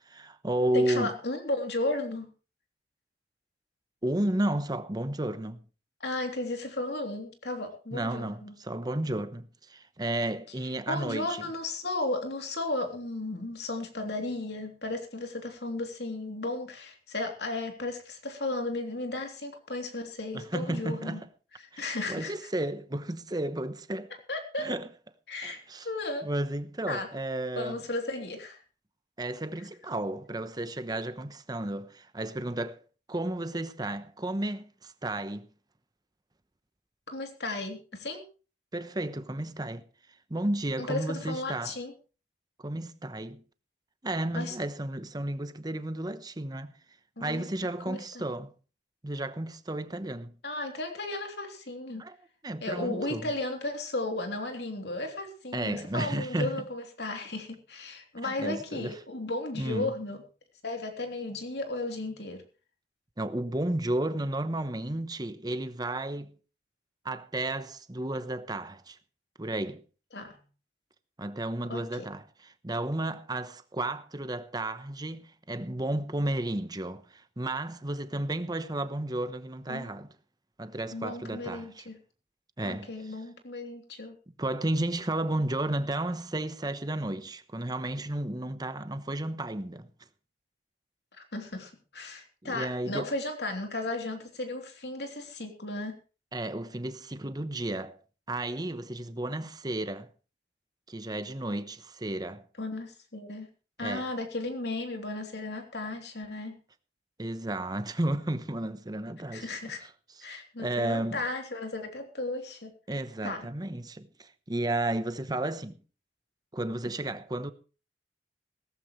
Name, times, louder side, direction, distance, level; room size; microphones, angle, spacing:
voice 1, 0.1-1.1 4.0-5.6 7.9-11.5 20.3-21.3 21.7-24.1 24.6-24.9 25.4-25.9 26.2-27.8 29.2-32.8 33.1-35.5 38.7-39.8 40.3-41.7 42.6-43.4 44.0-46.7 47.2-48.5 49.0-50.3 52.0-52.1 52.4-53.3 55.5-56.6 58.2-59.0 59.5-59.9 63.2-66.3 67.0-69.0 69.4-69.8 71.2-80.1 80.6-81.8 82.6-82.9 84.4-89.9 92.4-93.1 96.3-98.0 98.3-100.1 100.9-102.4 103.8-104.1 107.2-109.5 110.6-111.2 112.9-115.8 116.5-117.5, right 1 dB, 25° right, 1.0 m, -33 dB
voice 2, 0.7-2.3 6.0-8.5 10.9-21.2 21.6-22.5 24.3-24.7 25.3-25.6 25.8-26.3 26.9-27.1 27.6-28.6 37.1-38.2 40.8-41.9 44.3-44.5 47.2-47.4 47.9-48.2 50.4-52.0 52.6-60.2 60.6-62.4 70.1-70.4 71.7-72.1 79.7-79.9 80.9-82.0 82.6-84.1 91.2-95.9 102.6-103.5 103.8-106.5 109.3-109.8 110.2-112.7 113.2-113.5, left 2 dB, 70° left, 3.2 m, -34 dB
17.5 x 14.5 x 3.2 m
head